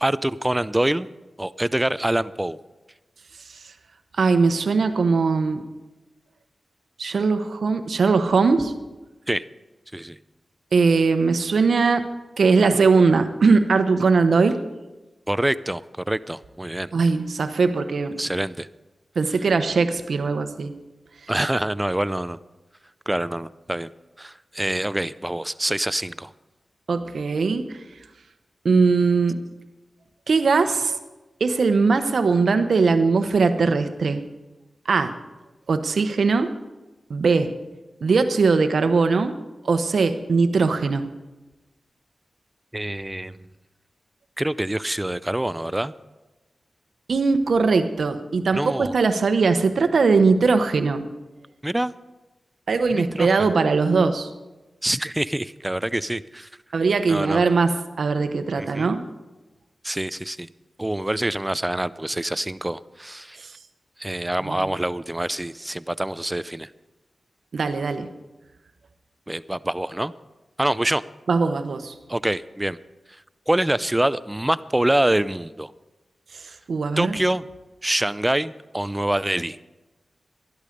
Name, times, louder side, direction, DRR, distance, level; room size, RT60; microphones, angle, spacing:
voice 1, 0.0-1.1 1.4-2.6 9.3-9.5 9.9-10.2 15.3-16.9 18.2-18.7 21.3-22.4 23.1-23.9 24.2-26.3 42.7-43.4 44.4-45.9 48.5-48.9 51.6-51.9 52.9-53.3 54.8-56.5 57.1-57.4 58.6-59.0 59.8-60.5 60.8-63.4 64.0-66.7 69.3-70.1 70.6-71.0 72.1-72.8 73.1-75.7 77.0-77.5 77.8-79.6, right 1 dB, 15° right, 16 dB, 0.5 m, -25 dB
voice 2, 4.1-5.6 7.0-8.7 10.7-12.0 12.4-14.6 16.9-18.1 19.2-20.7 26.9-27.6 28.6-29.4 30.3-30.9 31.4-34.2 34.9-35.1 35.7-36.5 37.1-37.5 38.0-39.3 39.6-41.1 47.1-51.0 52.7-54.3 56.7-59.0 64.5-64.6 67.5-68.1 71.3-71.9 76.7-77.2, right 4 dB, 75° right, 9 dB, 0.9 m, -20 dB
13.0 x 11.5 x 5.2 m, 1.1 s
cardioid pair, 45°, 0 cm